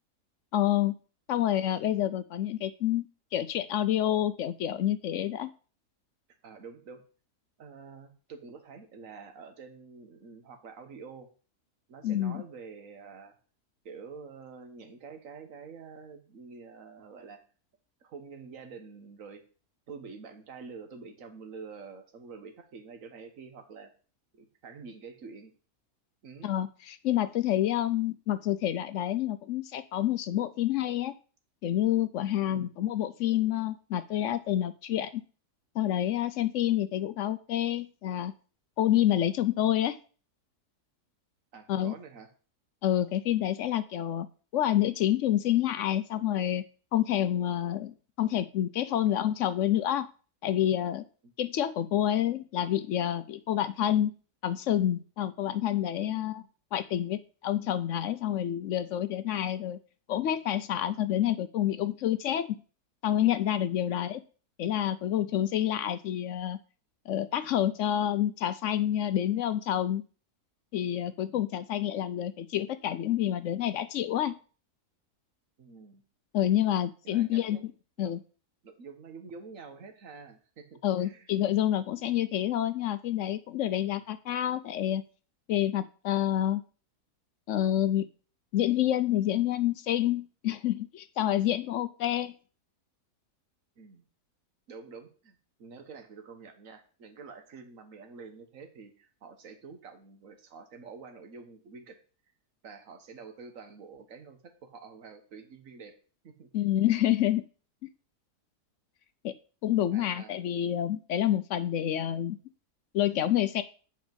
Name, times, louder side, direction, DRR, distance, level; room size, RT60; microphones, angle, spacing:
voice 1, 0.5-0.9 1.3-3.1 3.3-5.5 12.0-12.4 26.4-31.1 31.6-35.2 35.7-38.3 38.8-40.0 41.7-41.9 42.8-44.3 44.5-46.6 46.9-50.1 50.4-51.0 51.4-54.1 54.4-56.4 56.7-59.8 60.1-62.6 63.0-64.2 64.6-66.6 67.1-70.0 70.7-74.3 76.3-77.7 78.0-78.2 80.8-85.0 85.5-86.6 87.5-88.1 88.5-92.3 106.5-107.4 109.2-109.3 109.6-112.4 112.9-113.6, left 12 dB, 65° left, 13 dB, 0.8 m, -28 dB
voice 2, 6.4-7.0 7.6-11.3 11.9-13.3 13.8-17.4 18.0-19.4 19.9-23.9 24.3-25.5 26.2-26.5 32.5-32.7 41.5-42.3 56.1-56.5 75.6-76.0 77.0-77.6 78.0-78.1 78.6-81.3 83.9-84.0 93.8-94.1 94.7-102.0 102.6-106.0 106.2-106.5 109.9-110.3, right 5 dB, 55° right, 7 dB, 1.5 m, -47 dB
7.7 x 5.2 x 5.2 m, 0.38 s
omnidirectional pair, 1.7 m